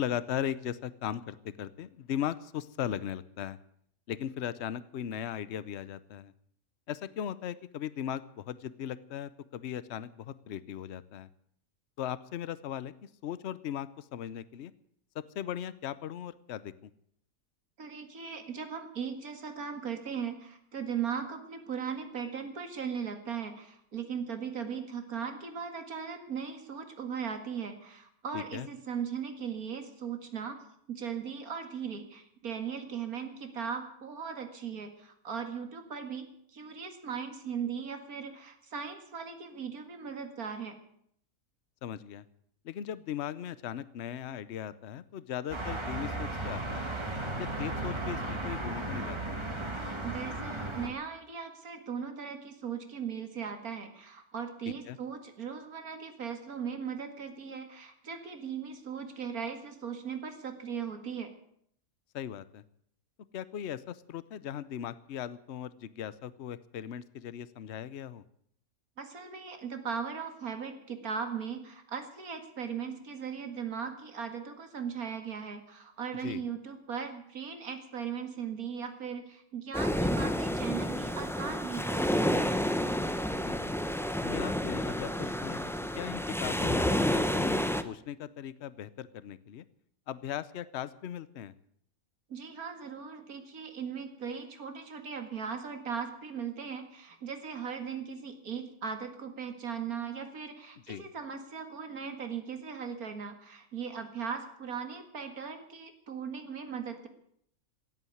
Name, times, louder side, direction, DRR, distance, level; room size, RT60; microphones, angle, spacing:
voice 1, 0.0-3.6 4.1-6.3 6.9-11.3 12.0-14.7 15.1-16.9 28.3-28.7 41.8-42.2 42.6-46.9 47.4-49.5 54.7-55.0 62.1-62.6 63.3-68.2 76.2-76.4 83.4-83.8 84.2-89.6 90.1-91.5 100.9-101.0, left 10 dB, 55° left, 16 dB, 0.9 m, -38 dB
voice 2, 17.8-30.6 30.9-40.8 50.0-61.3 69.0-82.6 92.3-107.1, right 6 dB, 85° right, 7 dB, 2.4 m, -38 dB
sound 1, 45.5-50.9, right 2 dB, 20° right, 1.9 m, -35 dB
sound 2, 79.7-87.8, equal, 5° left, 0.4 m, -30 dB
16.5 x 8.7 x 9.4 m, 0.69 s
omnidirectional pair, 1.5 m